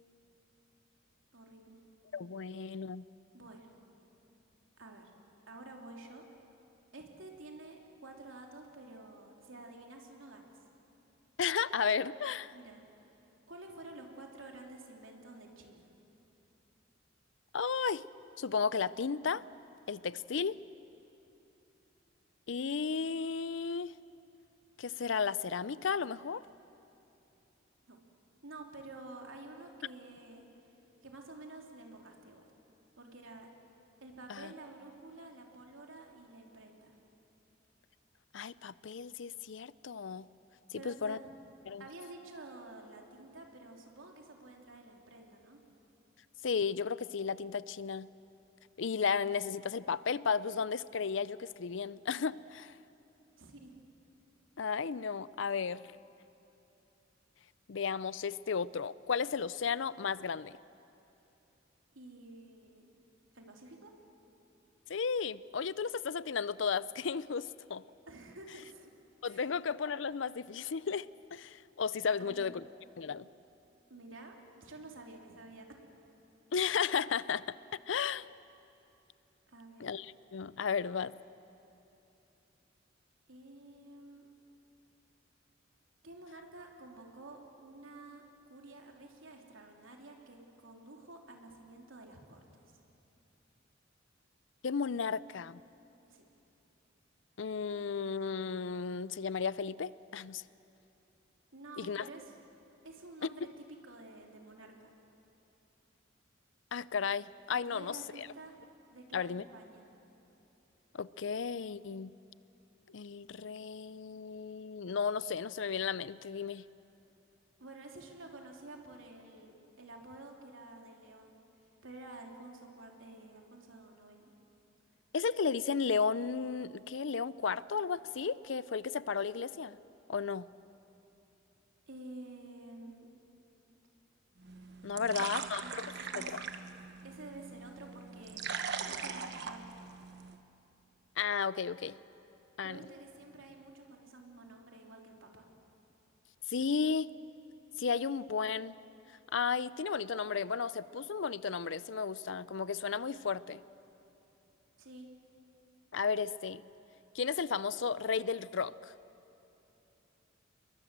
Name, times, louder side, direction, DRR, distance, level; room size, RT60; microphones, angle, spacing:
voice 1, 1.3-1.8 3.3-3.7 4.8-5.1 5.5-6.2 6.9-10.6 12.5-13.2 13.5-15.9 27.9-28.0 28.4-30.4 31.0-32.5 33.0-33.5 34.0-37.0 40.7-41.3 41.8-45.6 53.4-53.8 61.9-62.9 63.3-63.9 68.1-68.9 69.2-69.5 72.2-72.5 73.9-76.1 79.5-79.9 83.3-84.3 86.0-88.2 88.5-92.4 96.1-96.2 101.5-102.4 102.8-103.5 103.8-104.9 107.7-108.5 108.9-109.9 117.6-121.4 121.8-124.3 131.9-133.1 135.0-136.5 137.0-138.4 138.9-139.8 142.6-145.5 154.8-155.1, right 2 dB, 90° right, 2 dB, 3.1 m, -50 dB
voice 2, 2.1-3.1 11.4-12.6 17.5-18.0 18.4-19.4 19.9-20.6 22.5-23.9 24.8-26.4 34.3-34.5 38.3-40.3 40.7-41.2 41.7-41.8 46.4-48.1 48.8-52.7 54.6-55.8 57.7-60.5 64.9-67.8 69.2-72.6 73.0-73.3 76.5-77.6 77.9-78.3 79.8-81.1 94.6-95.6 97.4-100.4 101.8-102.1 106.7-108.3 109.1-109.4 110.9-112.1 112.9-116.6 125.1-129.8 130.1-130.5 134.8-135.9 136.2-136.4 141.2-142.0 142.6-142.8 146.5-147.1 147.8-148.7 149.3-153.6 155.9-156.6 157.1-158.9, left 6 dB, 70° left, 19 dB, 0.5 m, -34 dB
sound 1, 134.4-140.4, right 5 dB, 60° right, 1.3 m, -41 dB
28.5 x 22.5 x 7.5 m, 2.9 s
head